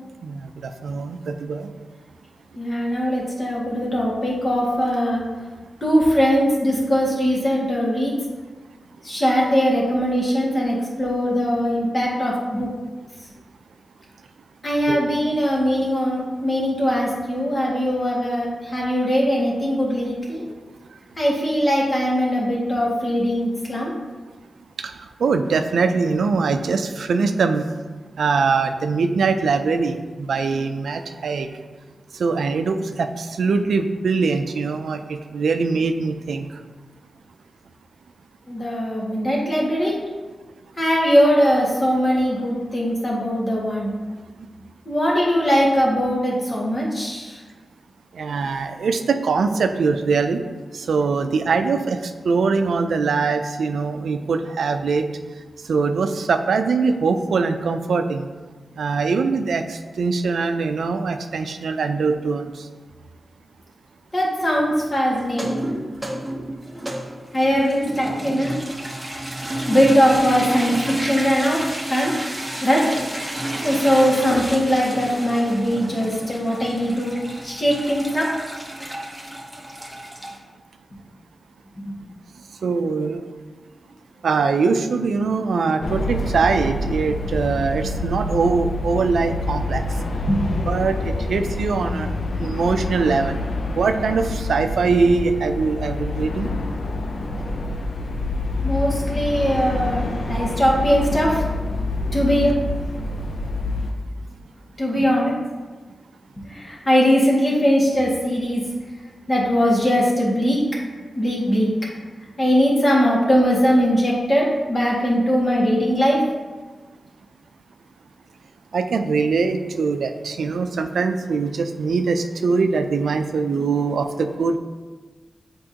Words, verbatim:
Yeah, good afternoon, Pratibha. Yeah, now let's talk about the topic of uh, two friends discuss recent uh, reads, share their recommendations, and explore the impact of books. I have Okay. been uh, meaning on meaning to ask you: Have you ever have you read anything good lately? I feel like I am in a bit of reading slump. Oh, definitely. You know, I just finished the uh, the Midnight Library by Matt Haig. So, and it was absolutely brilliant. You know, it really made me think. The Midnight Library. I have heard uh, so many good things about the one. What did you like about it so much? Uh, it's the concept, you really. So, the idea of exploring all the lives you know we could have lived. So, it was surprisingly hopeful and comforting, uh, even with the extensional, you know, extensional undertones. That sounds fascinating. I have been stuck in a bit of a science fiction run run- rut. So something like that might be just what I need to shake things up. So, Uh, you should, you know, uh, totally try it. It uh, it's not over, overly complex, but it hits you on an emotional level. What kind of sci-fi have you have you reading? Mostly uh, dystopian stuff. To be to be honest, I recently finished a series that was just bleak, bleak, bleak. I need some optimism injected back into my reading life. I can relate to that. You know, sometimes we just need a story that reminds you of the good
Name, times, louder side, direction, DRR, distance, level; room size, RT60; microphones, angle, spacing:
voice 1, 0.2-1.7 14.9-15.1 24.8-24.9 25.2-27.7 28.2-31.5 32.2-36.5 48.1-50.4 50.7-52.0 52.2-55.0 55.7-58.3 58.8-62.5 82.6-83.3 84.2-89.8 90.7-93.4 93.8-96.5 118.7-124.6, right 4 dB, 90° right, 7 dB, 0.4 m, -22 dB
voice 2, 2.6-5.2 5.8-8.1 9.0-12.7 14.6-20.4 21.2-23.9 38.5-39.9 40.8-43.9 44.9-47.4 64.1-65.7 67.3-68.5 69.7-72.2 72.6-72.8 73.6-77.1 77.4-78.3 90.3-90.5 98.6-100.0 100.3-101.4 102.1-102.6 104.8-105.4 106.5-108.6 109.3-110.6 111.2-111.7 112.4-116.2, equal, 35° left, -4 dB, 1.8 m, -20 dB
sound 1, 65.2-80.4, right 1 dB, 10° right, 1.0 m, -30 dB
sound 2, 85.8-103.9, left 2 dB, 70° left, 0.6 m, -27 dB
7.6 x 4.6 x 2.9 m, 1.3 s
cardioid pair, 65°, 0 cm